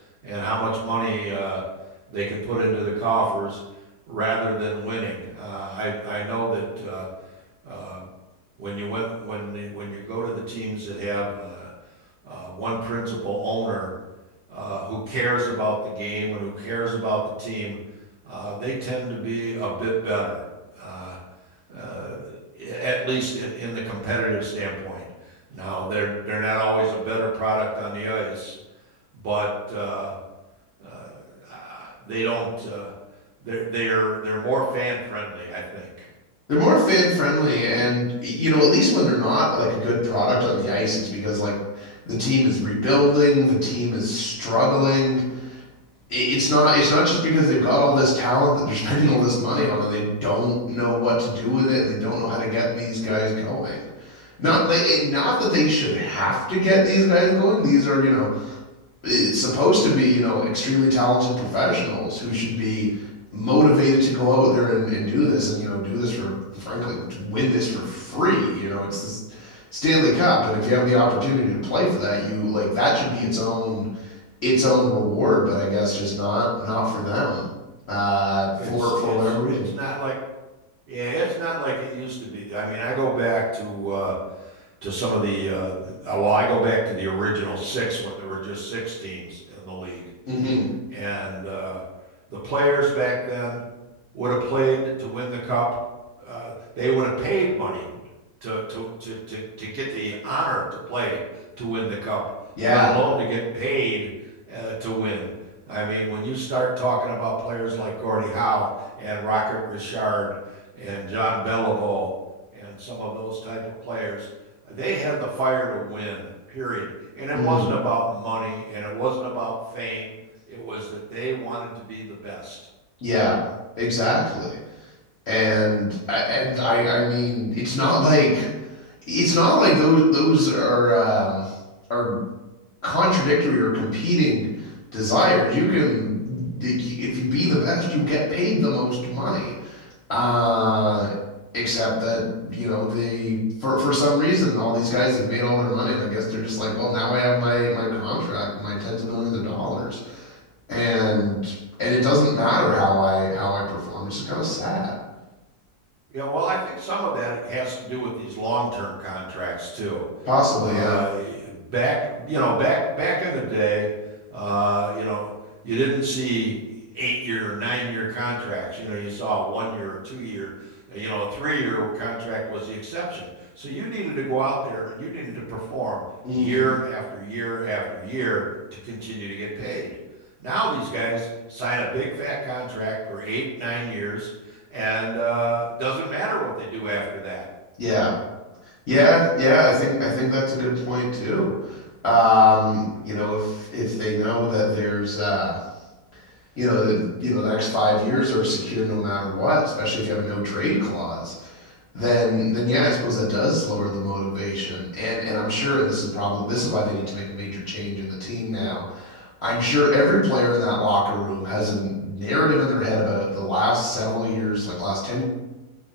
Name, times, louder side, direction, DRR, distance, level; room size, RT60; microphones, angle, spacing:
voice 1, 0.2-1.6 2.1-3.6 4.1-7.1 7.6-8.0 8.6-11.7 12.2-13.9 14.5-17.8 18.2-20.4 20.8-21.2 21.7-28.5 29.2-30.2 30.8-32.9 33.4-36.1 78.6-80.1 80.9-90.1 90.9-91.8 92.4-93.6 94.1-95.7 96.2-97.9 98.4-100.6 100.9-102.2 102.6-104.1 104.5-105.3 105.7-112.1 112.5-114.3 114.7-116.9 117.1-120.1 120.5-122.6 156.1-160.0 160.6-163.9 164.3-165.3 165.6-166.6 166.9-176.0 176.3-178.4 178.8-179.9 180.4-187.5, right 2 dB, 75° right, -7 dB, 0.6 m, -27 dB
voice 2, 36.5-45.6 46.1-58.6 59.0-63.1 63.3-74.1 74.4-77.4 77.9-79.7 90.3-90.7 102.6-102.9 117.3-117.6 123.0-123.4 123.8-124.6 125.3-128.5 129.1-131.5 131.9-132.2 132.8-141.1 141.5-150.4 150.7-151.5 151.8-154.9 160.3-161.0 176.2-176.6 187.8-188.1 188.9-195.6 196.6-215.2, left 1 dB, 60° left, -7 dB, 0.7 m, -21 dB
2.6 x 2.1 x 2.5 m, 1.0 s
omnidirectional pair, 1.7 m